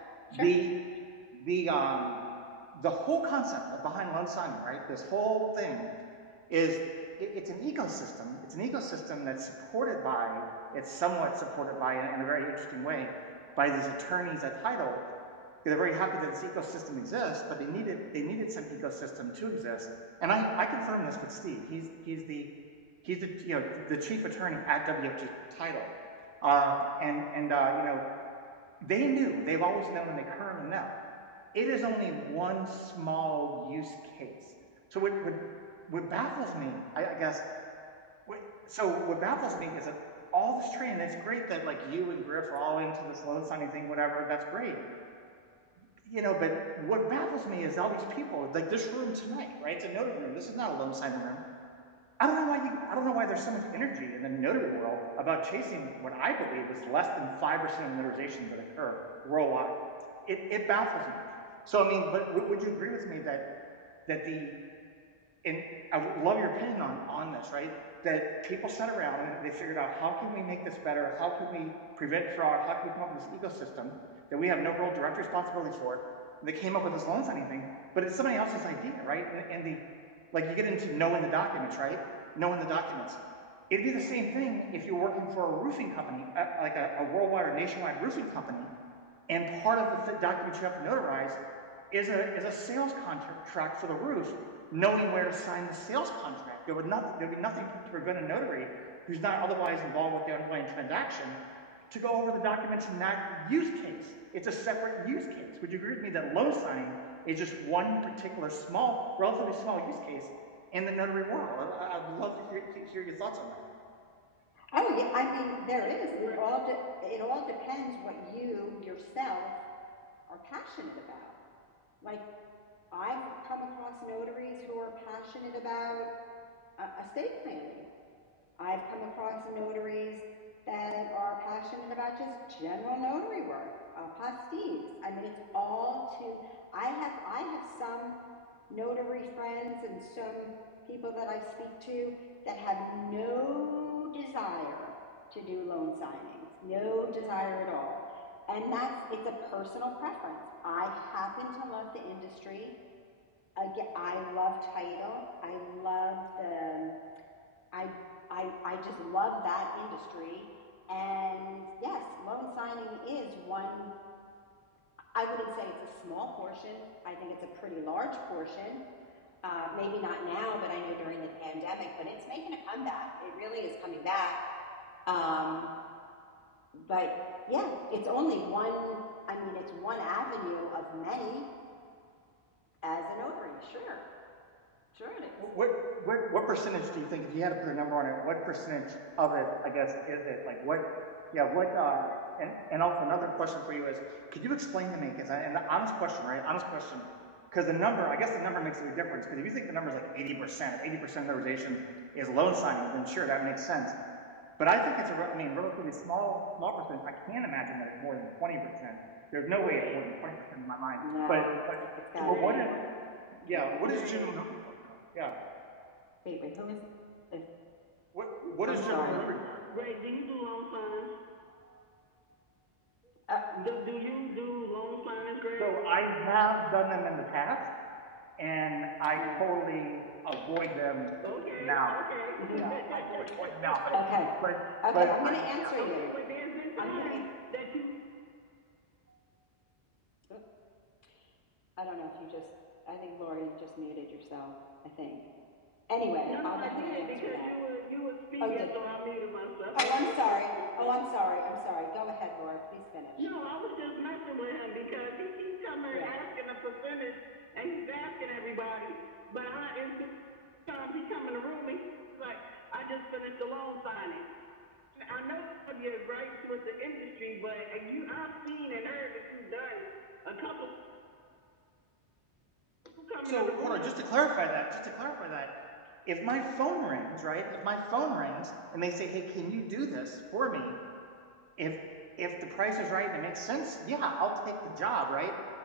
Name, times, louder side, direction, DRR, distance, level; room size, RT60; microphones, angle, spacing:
voice 1, 0.3-0.7 1.3-2.2 2.7-5.9 6.5-6.8 7.2-10.4 10.7-13.1 13.6-15.1 15.6-19.9 20.2-22.5 23.0-25.9 26.4-28.1 28.8-30.9 31.5-34.4 34.9-35.4 35.9-37.4 38.3-40.0 40.3-44.8 46.1-51.4 52.2-59.8 60.3-61.2 61.7-63.5 64.1-64.6 65.4-67.7 68.0-73.9 74.3-76.1 76.4-77.7 77.9-79.8 80.3-82.0 82.4-83.2 83.7-88.7 89.3-91.3 91.9-94.3 94.7-98.7 99.1-101.4 101.9-107.0 107.2-110.3 110.7-113.6 185.4-190.9 191.3-194.0 194.3-197.0 197.5-201.8 202.1-203.9 204.6-209.0 209.3-211.0 211.3-211.8 212.3-212.7 213.4-214.5 214.8-215.4 218.1-219.9 225.6-227.7 228.4-231.1 231.6-231.9 232.6-233.9 234.4-234.6 234.9-235.3 235.6-235.7 273.3-275.5 276.1-280.8 281.6-281.8 282.2-285.3, right 4 dB, 75° right, 4 dB, 1.0 m, -32 dB
voice 2, 114.6-119.6 120.3-121.3 122.0-122.2 122.9-126.1 126.8-127.9 128.6-130.2 130.7-138.2 138.7-140.5 140.9-142.2 142.5-145.0 145.3-148.0 148.5-152.7 153.6-157.0 157.7-158.0 158.3-160.5 160.9-163.9 165.1-168.8 169.4-174.4 175.1-175.8 176.7-177.2 177.5-179.0 179.3-181.5 182.8-184.1 184.9-185.4 211.0-211.6 212.1-212.8 213.5-213.8 216.2-216.8 217.3-217.4 218.7-219.2 223.3-223.5 229.2-229.4 230.3-230.4 232.4-232.7 233.9-234.3 234.8-236.1 236.8-237.2 240.3-240.4 241.8-242.5 242.9-244.5 245.0-245.2 245.9-247.5 248.4-248.8 249.7-253.2 255.9-256.1, left 2 dB, 55° left, 4 dB, 0.7 m, -35 dB
voice 3, 209.5-210.0 212.2-212.7 213.8-214.3 218.3-219.3 219.7-221.2 221.5-221.8 223.5-225.8 231.2-234.0 235.8-237.2 237.5-238.0 239.1-239.2 246.2-250.6 253.2-257.2 257.5-258.9 259.3-260.1 260.7-261.9 262.1-264.2 265.0-269.8 270.2-270.7 273.0-273.9, right 1 dB, 50° right, 2 dB, 0.6 m, -38 dB
8.5 x 4.9 x 6.6 m, 2.4 s
omnidirectional pair, 1.1 m